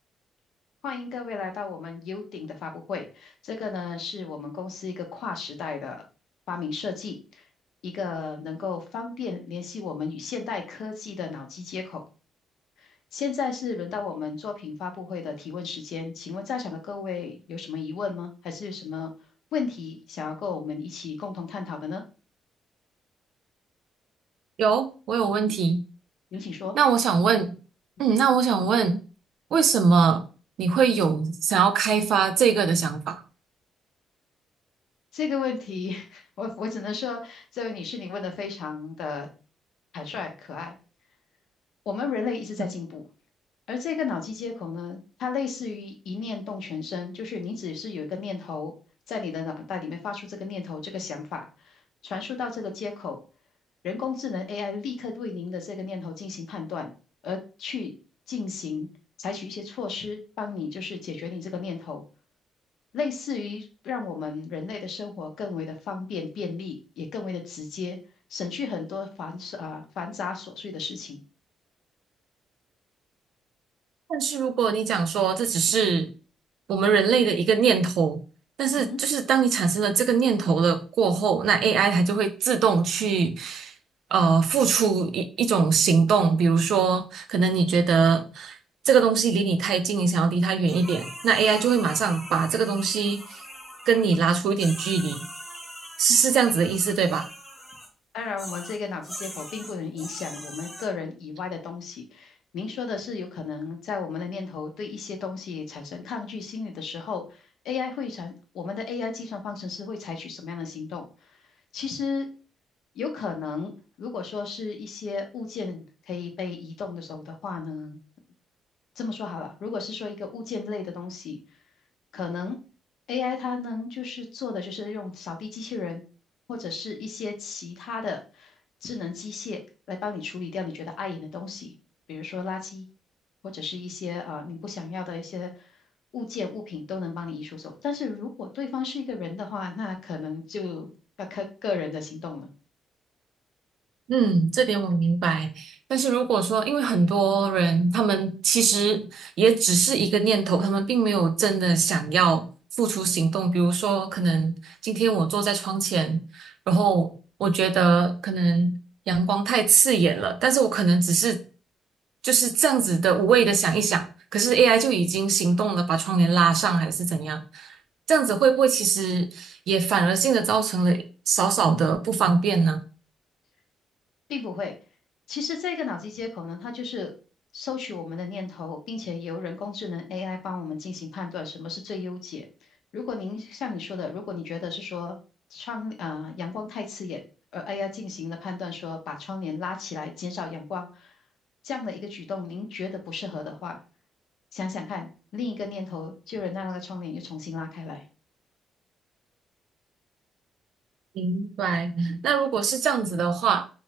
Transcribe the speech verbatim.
欢迎各位来到我们 U 顶的发布会。这个呢，是我们公司一个跨时代的发明设计，一个能够方便联系我们与现代科技的脑机接口。现在是轮到我们作品发布会的提问时间，请问在场的各位有什么疑问吗？还是有什么问题想要跟我们一起共同探讨的呢？有，我有问题。您请说。那我想问，嗯，那我想问，为什么你会有想要开发这个的想法？这个问题，我我只能说，这位女士你问的非常的坦率可爱。我们人类一直在进步，而这个脑机接口呢，它类似于一念动全身，就是你只是有一个念头在你的脑袋里面发出这个念头、这个想法，传输到这个接口，人工智能 A I 立刻对您的这个念头进行判断，而去进行采取一些措施，帮你就是解决你这个念头。类似于让我们人类的生活更为的方便便利，也更为的直接，省去很多繁啊繁杂琐碎的事情。但是如果你讲说这只是我们人类的一个念头，但是就是当你产生了这个念头了过后，那 A I 它就会自动去呃付出一一种行动，比如说可能你觉得这个东西离你太近，你想要离它远一点，那 A I 就会马上把这个东西跟你拉出一点距离，是是这样子的意思对吧？当然，我们这个脑机接口并不能影响我们个人以外的东西。您说的是有可能在我们的念头对一些东西产生抗拒心理的时候 ，A I 会产我们的 A I 计算方程式会采取什么样的行动？其实有可能，如果说是一些物件可以被移动的时候的话呢，这么说好了，如果是说一个物件类的东西，可能 A I 它能就是做的就是用扫地机器人或者是一些其他的智能机械来帮你处理掉你觉得碍眼的东西。比如说垃圾，或者是一些呃你不想要的一些物件物品都能帮你移出走。但是如果对方是一个人的话，那可能就要看个人的行动了。嗯，这点我明白。但是如果说，因为很多人他们其实也只是一个念头，他们并没有真的想要付出行动。比如说，可能今天我坐在窗前，然后我觉得可能阳光太刺眼了，但是我可能只是就是这样子的无谓的想一想，可是 A I 就已经行动了，把窗帘拉上还是怎样？这样子会不会其实也反而性的造成了少少的不方便呢？并不会。其实这个脑机接口呢，它就是收取我们的念头，并且由人工智能 A I 帮我们进行判断什么是最优解。如果您像你说的，如果你觉得是说窗呃阳光太刺眼，而 A I 进行了判断说把窗帘拉起来减少阳光。这样的一个举动，您觉得不适合的话，想想看，另一个念头就能让那个窗帘又重新拉开来。明白。那如果是这样子的话，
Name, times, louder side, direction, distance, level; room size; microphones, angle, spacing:
voice 1, 0.8-6.0 6.5-7.4 7.8-12.0 12.8-19.1 19.5-22.0 26.3-26.8 35.1-39.3 39.9-40.7 41.9-43.0 43.7-48.7 49.1-53.2 53.8-56.9 57.2-57.9 58.3-58.9 59.2-62.0 62.9-68.0 68.3-71.2 78.8-79.0 98.1-111.1 111.7-112.3 112.9-113.7 114.0-118.0 119.0-121.4 122.1-122.6 123.1-126.0 126.5-128.5 128.8-129.6 129.9-131.7 132.1-132.9 133.5-135.7 136.1-140.9 141.2-142.5 174.3-174.8 175.3-177.1 177.5-182.5 182.9-185.2 185.5-187.2 187.5-191.2 191.6-193.8 194.5-198.0, left 5 dB, 75° left, 0.6 m, -33 dB
voice 2, 24.6-25.8 26.7-27.5 28.0-29.0 29.5-30.2 30.6-33.2 74.1-76.1 76.7-78.2 78.6-83.7 84.1-88.6 88.9-93.4 93.9-95.3 96.0-97.3 144.1-152.5 152.8-157.1 157.4-158.8 159.1-161.4 162.2-164.1 164.3-167.7 168.1-172.8 201.2-203.6, right 5 dB, 70° right, 0.4 m, -22 dB
sound 1, 90.7-94.2 94.6-97.9 98.4-100.9, equal, 5° right, 0.8 m, -41 dB
3.0 x 2.0 x 2.9 m
cardioid pair, 140°, 0 cm